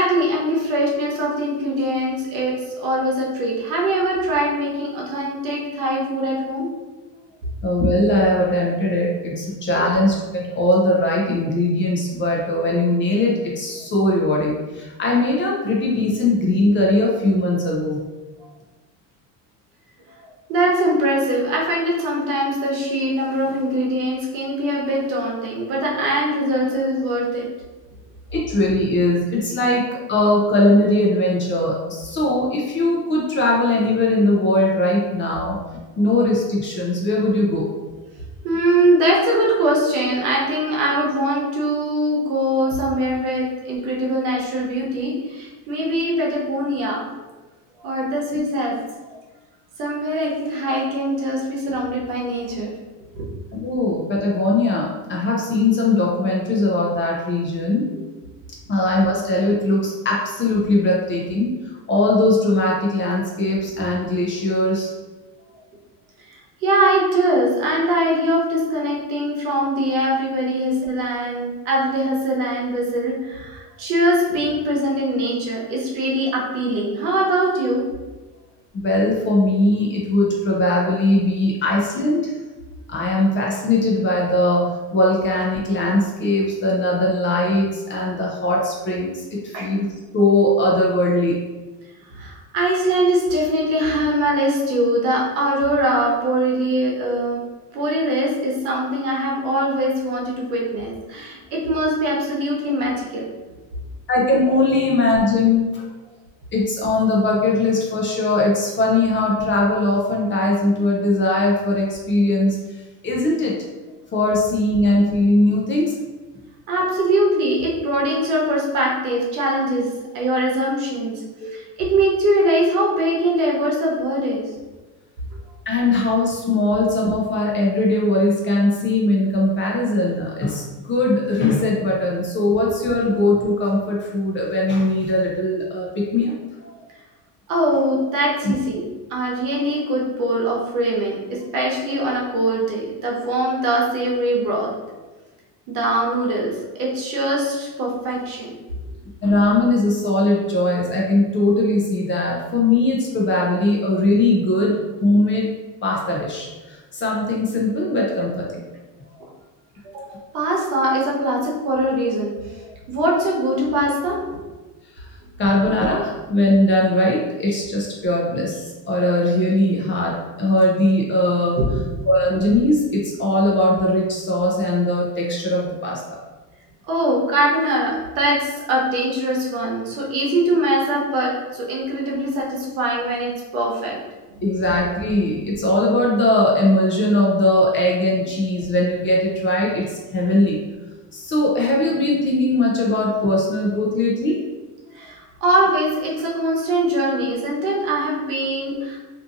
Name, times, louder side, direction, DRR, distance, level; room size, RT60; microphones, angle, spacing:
voice 1, 0.0-6.7 9.7-9.9 20.5-27.5 38.4-47.1 47.8-48.7 49.8-52.7 53.1-53.3 58.0-58.1 66.6-77.8 89.5-89.7 92.1-97.4 97.7-103.3 104.8-104.9 116.7-119.9 120.1-121.2 121.5-124.5 136.6-136.7 137.5-144.7 145.7-148.6 159.2-159.3 159.8-164.4 171.6-171.7 176.9-184.0 194.9-199.0, right 1 dB, 85° right, -2 dB, 1.0 m, -22 dB
voice 2, 7.6-18.0 28.3-35.6 36.0-37.7 53.5-57.9 58.7-61.6 61.9-64.9 78.7-82.3 82.9-89.9 90.1-91.4 104.1-105.9 106.5-112.6 113.0-113.5 114.1-116.0 121.4-121.5 125.7-136.3 138.4-138.5 149.2-155.5 155.8-158.6 165.4-171.6 172.1-176.0 184.4-190.6 191.1-194.4 198.7-198.8, left 2 dB, 25° left, -2 dB, 0.4 m, -20 dB
2.6 x 2.4 x 2.5 m, 1.2 s
supercardioid pair, 110°, 48 cm